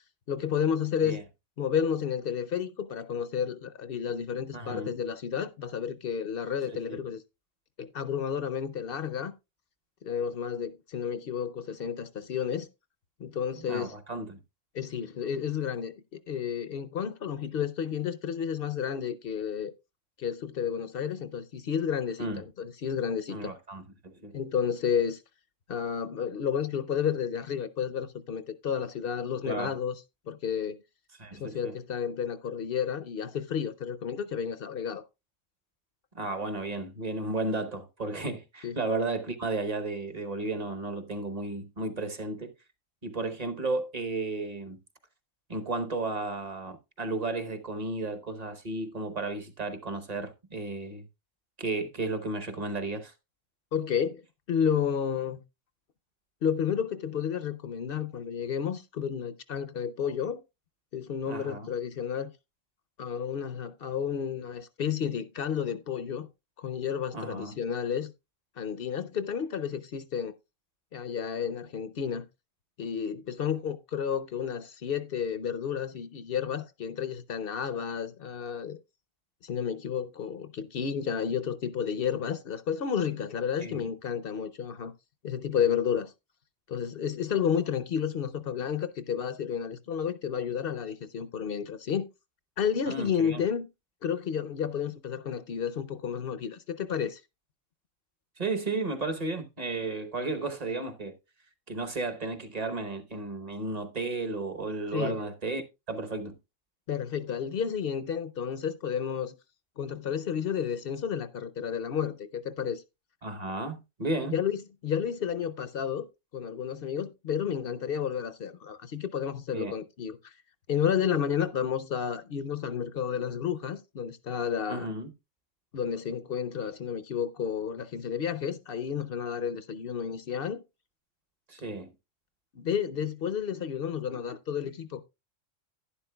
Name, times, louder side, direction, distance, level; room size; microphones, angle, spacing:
voice 1, 0.3-1.2 1.6-7.2 7.8-9.3 10.0-12.7 13.2-13.9 14.7-19.7 20.2-23.5 24.3-25.2 25.7-30.0 30.3-30.8 31.4-35.0 38.6-38.8 53.7-54.2 54.5-55.4 56.4-60.4 60.9-62.3 63.0-66.3 66.6-68.1 68.6-70.3 70.9-72.3 72.8-78.8 79.4-84.9 85.2-86.1 86.7-92.1 92.6-93.7 94.0-97.2 104.9-105.2 106.9-109.3 109.8-112.8 114.3-116.1 116.3-120.3 120.7-124.9 125.7-130.6 132.5-135.0, left 8 dB, 55° left, 0.7 m, -31 dB
voice 2, 4.5-5.0 6.7-7.0 13.7-14.4 22.2-22.4 23.3-24.3 29.4-29.7 31.2-31.7 36.1-42.5 43.0-44.8 45.5-51.0 51.6-53.1 61.3-61.7 67.1-67.6 83.6-83.8 92.9-93.4 98.4-101.2 101.7-106.4 113.2-114.3 119.5-119.7 124.7-125.1 131.5-131.9, right 3 dB, 35° right, 0.9 m, -33 dB
11.5 x 10.5 x 2.2 m
omnidirectional pair, 1.3 m